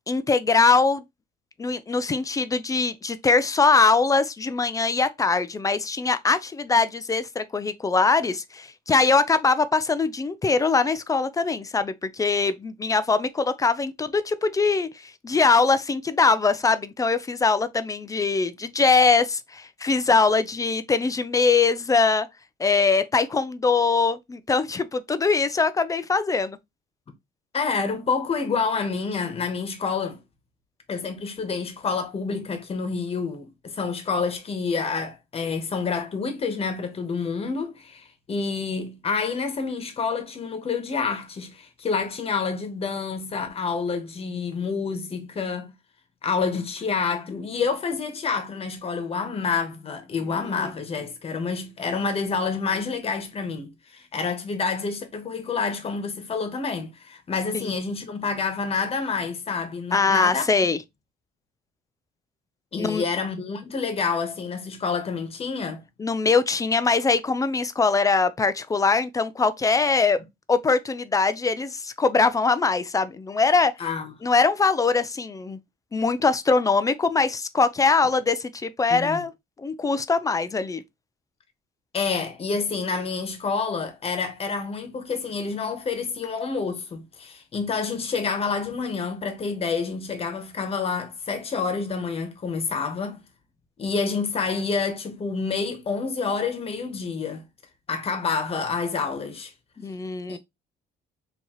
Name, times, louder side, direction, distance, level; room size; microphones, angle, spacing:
voice 1, 0.1-1.0 1.6-14.9 15.2-22.3 22.6-26.6 50.3-50.7 57.5-57.7 59.9-60.8 62.8-63.0 66.0-70.2 70.5-73.7 74.2-75.6 75.9-79.3 79.6-80.8 99.8-100.4, left 4 dB, 20° left, 0.4 m, -22 dB
voice 2, 27.5-30.2 30.9-45.7 46.2-60.4 62.7-65.8 73.8-74.1 78.9-79.2 81.9-93.2 93.8-97.4 97.9-99.5 100.3-100.4, left 5 dB, 35° left, 1.2 m, -28 dB
4.5 x 2.9 x 3.0 m
cardioid pair, 110°, 17 cm